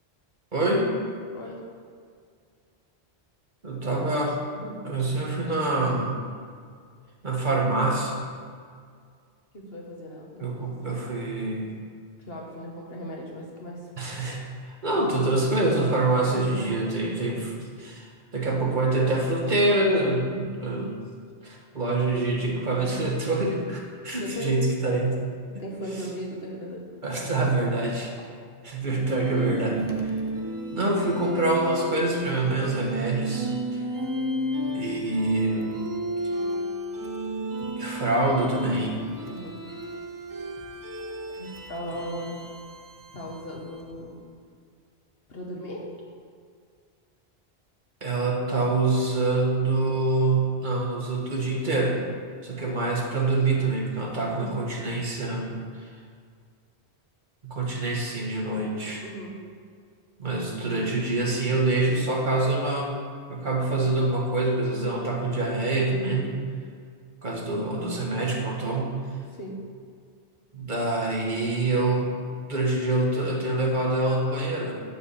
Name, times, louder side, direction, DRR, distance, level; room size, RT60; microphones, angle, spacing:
voice 1, 0.5-0.9 3.6-4.4 4.8-6.2 7.2-8.2 10.4-11.8 14.0-14.4 14.7-18.1 18.3-20.3 20.6-20.9 21.4-25.3 25.5-25.6 27.0-28.1 28.6-30.1 30.7-33.8 34.7-35.8 37.8-39.0 48.0-52.0 52.4-55.5 57.4-59.0 60.2-62.9 63.3-66.3 67.2-68.9 70.5-72.2 72.5-74.7, right 2 dB, 50° right, -1 dB, 1.4 m, -25 dB
voice 2, 1.3-1.6 4.5-4.8 9.5-10.7 12.3-13.8 16.2-16.7 20.3-20.9 22.8-23.0 24.2-24.6 25.6-26.8 27.2-27.5 29.4-29.5 39.3-39.6 41.3-42.4 43.1-44.2 45.3-45.8 54.3-54.6 59.0-59.3 64.7-65.0 66.0-66.3 69.3-69.5 73.2-73.3, equal, 65° left, -2 dB, 1.8 m, -37 dB
sound 1, 28.9-44.0, right 1 dB, 30° right, 0.4 m, -33 dB
9.2 x 5.0 x 6.9 m, 2.1 s
omnidirectional pair, 1.1 m